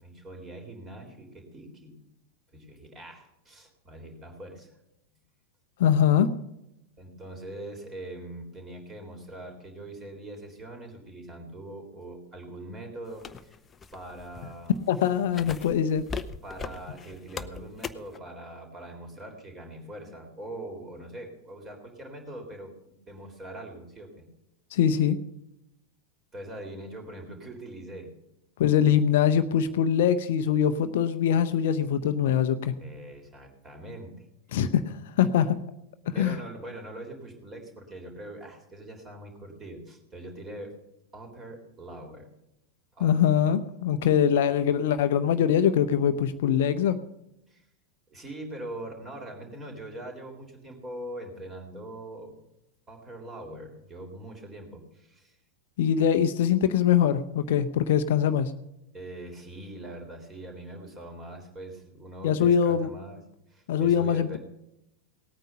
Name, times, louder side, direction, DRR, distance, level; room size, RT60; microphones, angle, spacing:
voice 1, 0.0-1.9 2.5-4.7 7.0-13.6 13.9-14.8 16.4-24.3 26.3-28.1 32.8-34.3 36.1-40.7 41.1-42.3 42.9-43.1 47.5-47.7 48.1-52.4 52.9-55.4 58.9-63.2 63.5-64.4, right 1 dB, 20° right, 4 dB, 3.7 m, -42 dB
voice 2, 5.8-6.3 14.9-16.0 24.7-25.2 28.6-32.7 34.5-35.6 36.1-36.4 43.0-47.0 55.8-58.5 62.2-62.9 63.7-64.4, left 8 dB, 55° left, 11 dB, 0.7 m, -23 dB
sound 1, 13.1-18.2, left 5 dB, 20° left, 0.6 m, -39 dB
18.5 x 9.1 x 5.6 m, 0.86 s
figure-of-eight pair, 90°, 0 cm